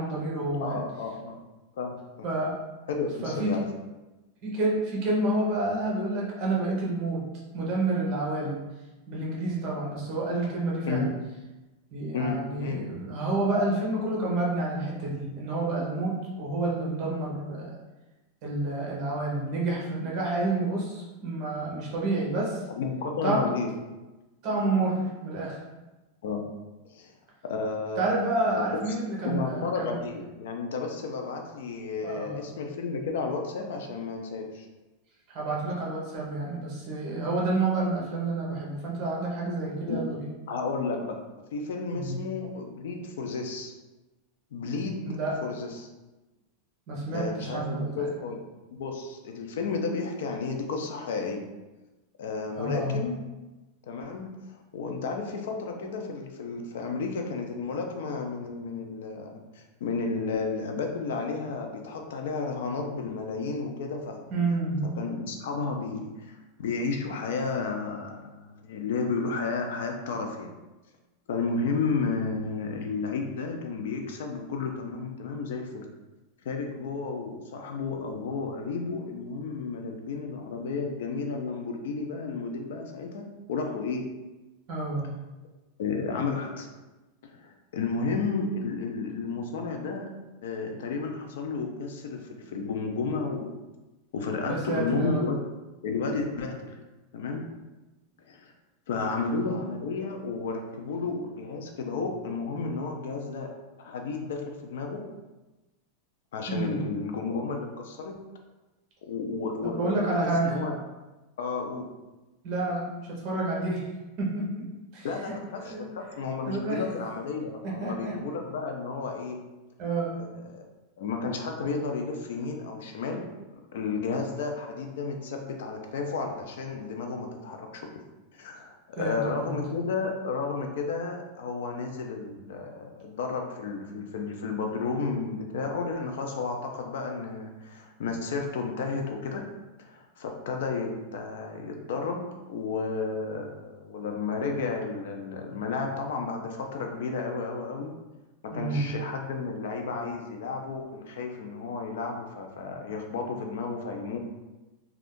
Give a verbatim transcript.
ضميره هو آه، قال. آه، آه، ف فاهمك. حلو ففي التفسير على فكرة. في ك في كلمة هو بقى قالها بيقول لك أنا بقيت الموت مدمر العوالم، بالإنجليزي طبعًا، بس هو قال الكلمة دي فعلًا. إمم، إمم، يعني إمم، هو بقى الفيلم كله كان مبني على الحتة دي، إن هو بقى الموت وهو اللي مدمر ال- العوالم. نجح في نجاح علمي بص ما مش طبيعي، بس من قدر طعم المرير. طعمه مر من الآخر. آه. انت عارف آه، بقى، عارف مين بص اللي انا كان هتفرج كان عليه يعني، انت بس ابقى ابعت لي آه، آه، اسم الفيلم كده على الواتساب عشان ما انساش. هبعتهولك على الواتساب يعني. بس هو ده النوع بقى من الافلام اللي انا بحبه، فانت لو عندك حاجة زي كده يلا بينا. هقول لك بقى في فيلم مم. اسمه بليد فور ذس. بليد لا، فور ذس. ما مش سمعتش عارف عنه قبل انت كده. تعرفه ولا لأ. بص الفيلم ده بيحكي عن ايه، دي قصة حقيقية. آه اه. ملاكم. تمام. وانت عارف في فترة كده في ال... في ال... في امريكا كانت الملاكمة من ال... من ال... من ال- اللعبات اللي عليها بيتحط عليها رهانات بالملايين وكده. ف... امم. فكان اصحابها بي... بيعيشوا حياة اللي هي بيقولوا حياة حياة طرف يعني. فالمهم آه، اللعيب ده كان بيكسب وكله تمام التمام زي الفل. خارج هو وصاحبه او هو قريبه، المهم راكبين العربية الجميلة اللامبورجيني بقى الموديل بقى ساعتها، وراحوا ايه، اه. آه، عملوا حادثة. المهم ال- ال- المصارع ده آه، تقريبا حصل له كسر في في الجمجمة و- وفي يا رقبته. ساتر يا المهم رب. الواد الواد اتبهدل. تمام. فعملوا له عملية وركبوا له جهاز كده اهو. المهم ان هو الجهاز ده حديد داخل في دماغه عشان ال- امم. الجمجمة اللي اتكسرت. و- و- طب بقول لك على وبحيث ان حاجة. هو اه قول. لا مش هتفرج عليه. لا لا، ما تخافش ما تخافش، ما هم بيجيبوا لك العملية، هم بيجيبوا لك بقى ان هو ايه. اه. آه، ما كانش حتى بيقدر يلف يمين او شمال. الجهاز ده الحديد ده متثبت على كتافه علشان دماغه ما تتحركش وكده. آه، فهمت رغم فهمت. كده رغم كده هو نزل ال- آه، اتدرب في ال- في ال- في ال- في البدروم بتاعه، لان خلاص هو اعتقد بقى ان مسيرته انتهت وكده. فابتدى يت- يتدرب و... ولما رجع ال- ال- الملاعب طبعا بعد فترة كبيرة قوي قوي قوي، ما كانش امم. حد من اللعيبة عايز يلعبه، وكان خايف ان هو يلعبه ف... فيخبطه في دماغه فيموت.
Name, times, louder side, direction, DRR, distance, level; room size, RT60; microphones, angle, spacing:
voice 1, 0.0-0.8 2.2-2.5 3.2-3.6 4.4-7.2 7.5-8.7 9.1-11.1 11.9-17.7 18.4-22.6 23.2-23.5 24.4-25.6 28.0-30.0 32.0-32.4 35.3-40.3 41.9-42.2 45.0-45.3 46.9-48.2 52.6-53.0 64.3-64.9 84.7-85.1 94.4-95.3 106.5-106.8 109.6-110.5 112.4-113.8 114.2-114.7 114.9-115.1 115.6-115.9 116.4-116.8 117.6-118.1 119.8-120.1 129.0-129.6 148.5-148.9, right 2 dB, 30° right, -4 dB, 0.8 m, -29 dB
voice 2, 0.6-1.3 1.8-2.3 2.9-3.7 10.9-11.1 12.1-12.8 22.7-23.7 26.2-26.4 26.8-27.1 27.4-28.0 28.3-28.7 29.2-34.7 39.9-40.0 40.5-41.2 41.5-43.7 44.5-45.9 47.1-48.4 48.7-51.4 52.2-53.2 53.9-54.3 54.7-64.2 65.0-70.5 71.3-75.8 76.4-84.0 85.8-86.7 87.2-90.1 90.4-93.5 94.1-95.4 95.8-96.7 97.1-97.4 98.3-98.5 98.9-103.5 103.8-105.0 106.3-108.2 109.0-110.8 111.4-111.9 115.0-119.4 120.2-120.6 121.0-123.3 123.7-127.9 128.3-139.4 139.8-142.2 142.5-147.9 148.4-154.2, left 4 dB, 70° left, 3 dB, 0.5 m, -32 dB
2.5 x 2.3 x 3.6 m, 1.1 s
supercardioid pair, 175°, 0 cm